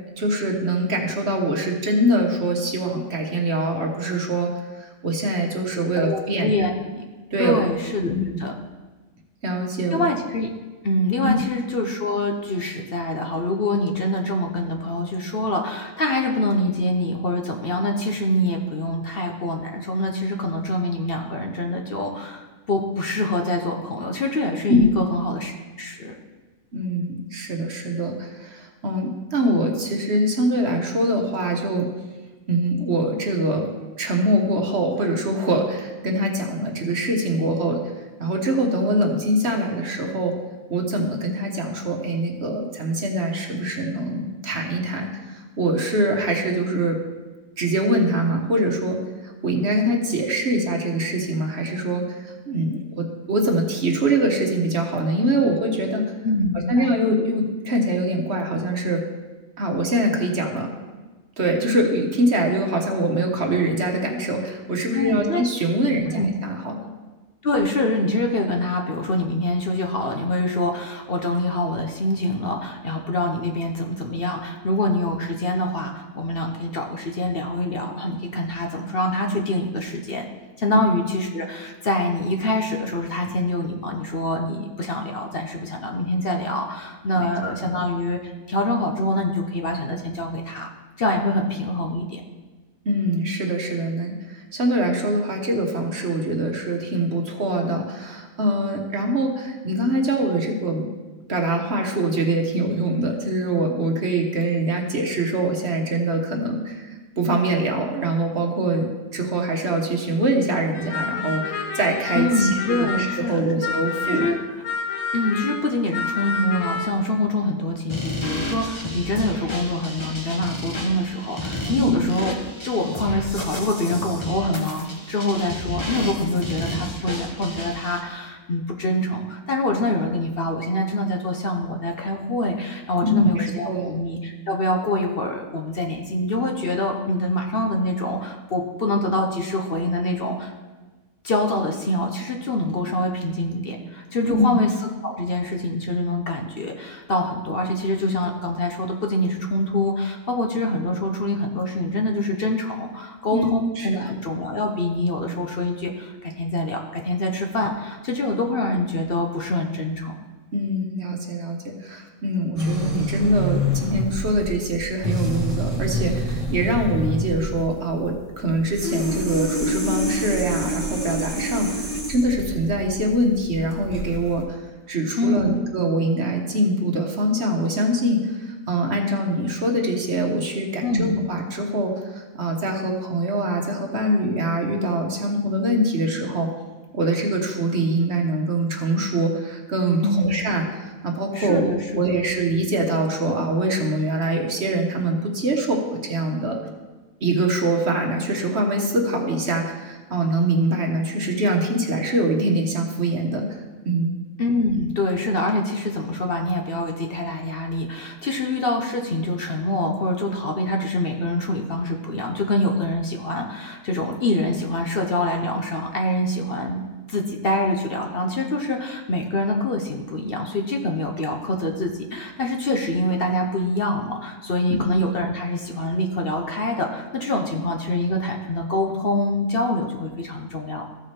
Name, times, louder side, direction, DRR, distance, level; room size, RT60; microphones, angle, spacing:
voice 1, 0.2-6.5 7.3-7.7 8.0-8.2 9.4-10.0 11.2-11.4 24.7-24.9 26.7-31.9 32.5-33.7 34.0-37.8 38.2-40.3 40.7-47.0 47.6-56.1 56.7-59.0 59.6-60.7 61.4-66.9 80.7-80.8 87.2-87.3 87.6-87.8 92.8-100.9 101.3-112.5 112.8-114.3 121.7-121.9 133.0-134.0 144.3-144.6 153.3-153.5 153.8-154.1 160.5-174.6 174.9-186.5 186.9-191.7 192.0-196.6 197.2-203.6 203.8-204.2 224.7-224.8, right 1 dB, 55° right, 2 dB, 1.3 m, -23 dB
voice 2, 6.0-7.1 7.4-8.1 8.4-8.5 9.9-10.5 10.8-25.5 25.8-26.1 56.2-56.9 64.9-65.4 66.1-66.3 67.4-80.3 80.6-90.7 91.0-92.2 112.1-113.7 114.1-114.4 115.1-122.3 122.6-140.5 141.2-144.7 145.0-160.1 175.2-175.6 180.8-181.1 190.0-190.3 191.3-192.0 204.4-216.8 217.1-230.9, left 1 dB, 50° left, 2 dB, 0.9 m, -25 dB
sound 1, 110.7-113.3 113.6-115.7 115.9-116.9, left 5 dB, 80° left, 1.4 m, -29 dB
sound 2, 117.9-128.0, left 1 dB, 20° left, 1.2 m, -32 dB
sound 3, 162.6-174.4, equal, 25° right, 2.1 m, -27 dB
14.5 x 4.9 x 4.3 m, 1.3 s
omnidirectional pair, 1.4 m